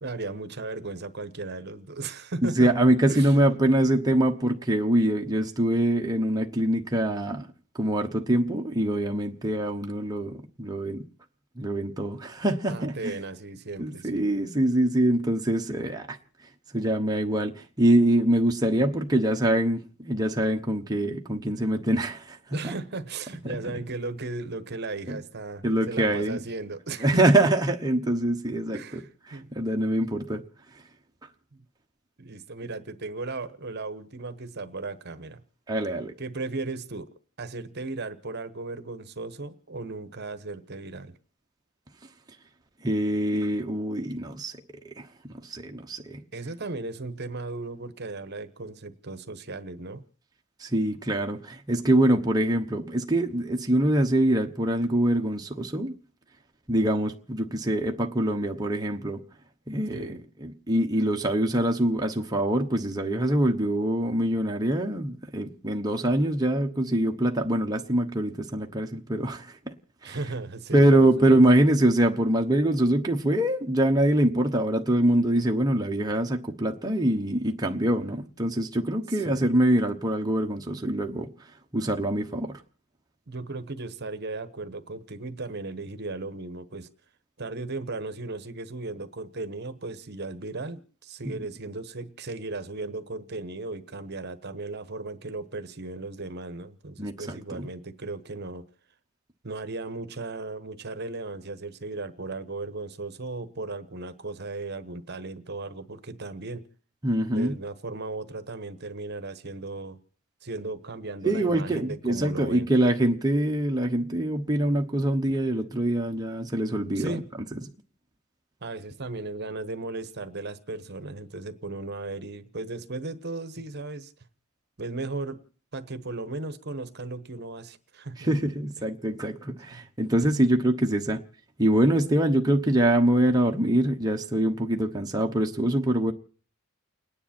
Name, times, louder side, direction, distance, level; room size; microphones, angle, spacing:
voice 1, 0.0-2.7 3.1-3.3 3.8-4.1 12.7-14.2 22.5-27.5 28.7-29.5 31.5-31.6 32.2-35.4 36.2-37.1 37.4-41.2 46.3-50.0 59.9-60.2 70.0-71.4 79.1-79.4 83.3-86.9 87.4-98.6 99.4-106.7 107.3-110.0 110.4-112.7 116.9-117.2 118.6-124.1 124.8-125.4 125.7-128.3 129.7-129.9, right 3 dB, 50° right, 1.1 m, -36 dB
voice 2, 2.4-7.5 7.7-11.1 11.6-13.1 13.8-16.2 16.7-22.7 25.1-25.2 25.6-26.4 27.0-28.8 29.3-30.4 35.7-36.1 42.8-44.5 44.8-46.2 50.6-55.9 56.7-59.2 59.7-60.1 60.4-69.7 70.0-70.2 70.7-81.3 81.7-82.6 91.2-91.4 97.0-97.7 107.0-107.6 111.2-117.2 128.2-131.2 131.6-136.1, right 1 dB, 15° right, 0.9 m, -24 dB
30.0 x 10.0 x 4.3 m
head